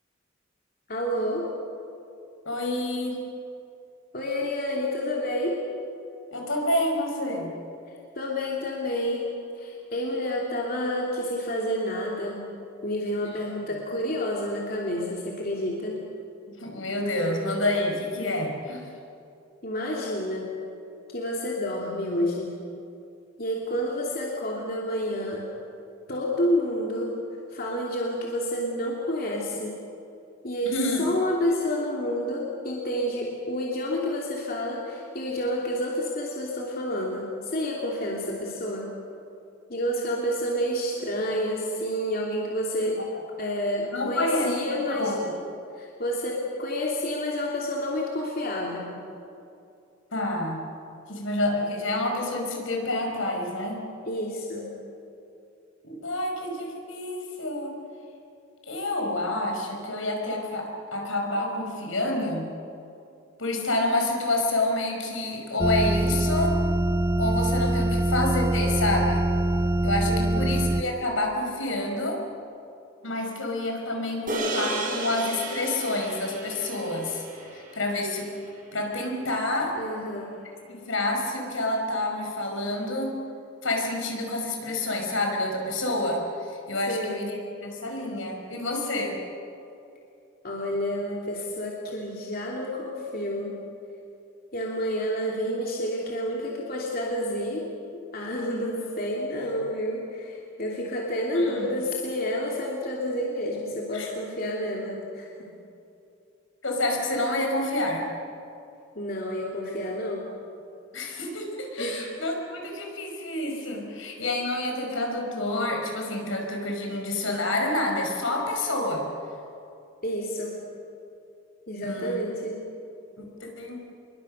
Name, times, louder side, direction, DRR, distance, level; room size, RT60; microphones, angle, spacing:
voice 1, 0.9-1.5 4.1-5.6 8.1-9.3 9.6-12.4 12.8-16.0 19.6-20.5 21.1-22.5 23.4-25.5 26.1-27.1 27.5-29.7 30.4-38.9 39.7-43.0 43.4-45.1 45.7-48.9 54.0-54.7 70.1-70.6 79.8-80.3 86.9-87.3 90.4-93.5 94.5-97.6 98.1-105.5 108.9-110.3 111.8-112.0 120.0-120.6 121.7-122.6, equal, 45° left, -2 dB, 3.0 m, -29 dB
voice 2, 2.5-3.2 6.3-7.5 13.2-13.4 16.5-18.8 30.7-31.0 40.1-40.2 43.1-43.2 43.9-45.3 50.1-50.6 51.1-53.8 55.8-57.7 58.6-62.5 63.4-66.6 67.2-69.3 69.8-72.2 73.0-78.3 78.7-79.7 80.7-83.2 83.6-87.4 87.6-89.2 101.4-101.7 103.9-104.1 106.6-108.0 110.9-119.1 121.8-122.2 123.2-123.8, left 1 dB, 75° left, 2 dB, 5.4 m, -28 dB
sound 1, 65.6-70.8, right 1 dB, 15° right, 0.5 m, -24 dB
sound 2, 74.3-78.8, right 2 dB, 40° right, 4.9 m, -33 dB
27.5 x 22.5 x 6.6 m, 2.6 s
head